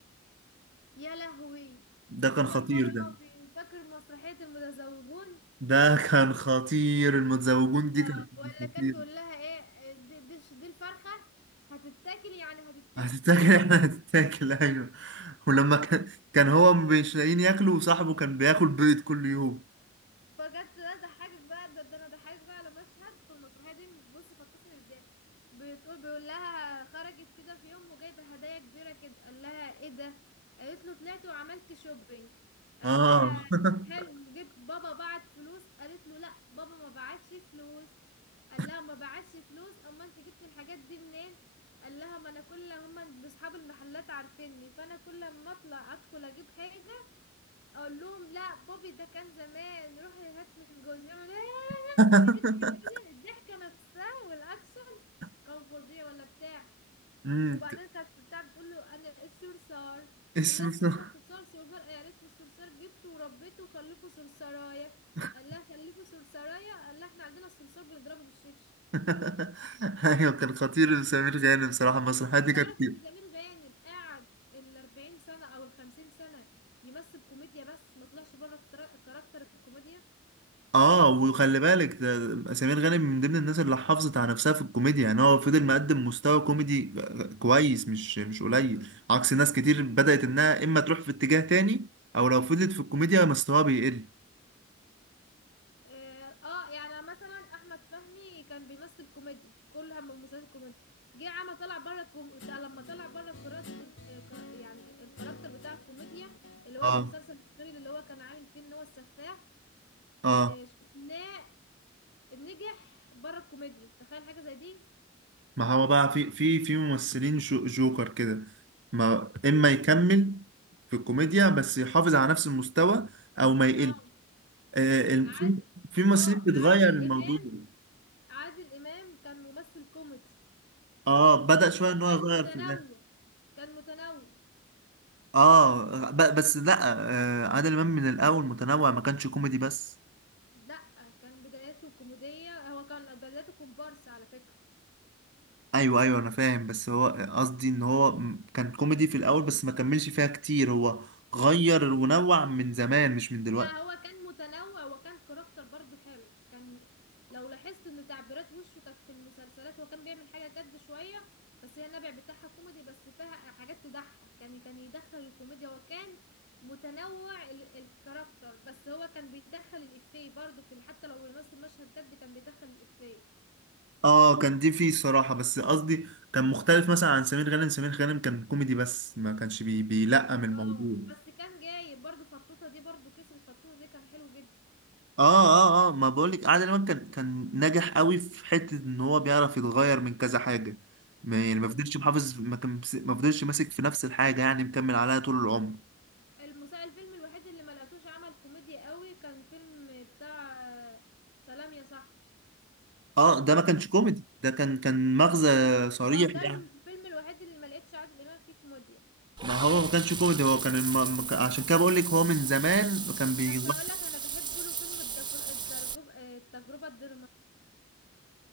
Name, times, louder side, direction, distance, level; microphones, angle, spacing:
voice 1, 1.0-1.9 2.4-5.4 7.9-11.3 11.7-13.5 16.0-16.1 20.4-25.1 25.5-30.2 30.6-32.3 32.8-33.5 33.9-38.0 38.5-41.4 41.8-47.1 47.7-52.4 52.8-55.0 55.5-56.7 57.4-60.1 60.5-65.0 65.3-68.7 72.4-76.5 76.8-80.0 95.8-100.8 101.1-106.4 106.6-109.5 110.4-111.6 112.3-114.9 123.8-124.1 125.2-125.6 126.1-127.6 128.3-130.3 131.7-131.8 132.1-133.0 133.6-134.4 140.5-144.5 153.5-156.9 157.3-161.3 161.6-166.2 166.6-173.3 180.5-184.5 191.6-191.9 196.4-201.0 201.5-202.1 206.1-209.0 213.5-217.3, left 3 dB, 65° left, 5.1 m, -45 dB
voice 2, 2.1-3.1 5.6-8.2 8.8-8.9 13.0-19.6 32.8-33.8 38.6-38.7 52.0-52.8 57.2-57.6 60.4-61.0 65.2-65.3 68.9-72.9 80.7-91.9 92.1-94.1 106.8-107.1 110.2-110.5 115.6-118.5 118.9-120.4 120.9-123.1 123.4-123.9 124.7-125.6 126.0-127.4 131.1-132.8 135.3-139.8 145.7-153.7 174.0-181.1 185.2-190.8 191.2-195.8 203.2-206.6 209.4-213.7, right 3 dB, 65° right, 1.6 m, -25 dB
Guitar, 102.4-108.2, left 2 dB, 85° left, 5.8 m, -50 dB
Water / Bathtub (filling or washing), 209.4-215.9, right 7 dB, 25° right, 3.7 m, -36 dB
head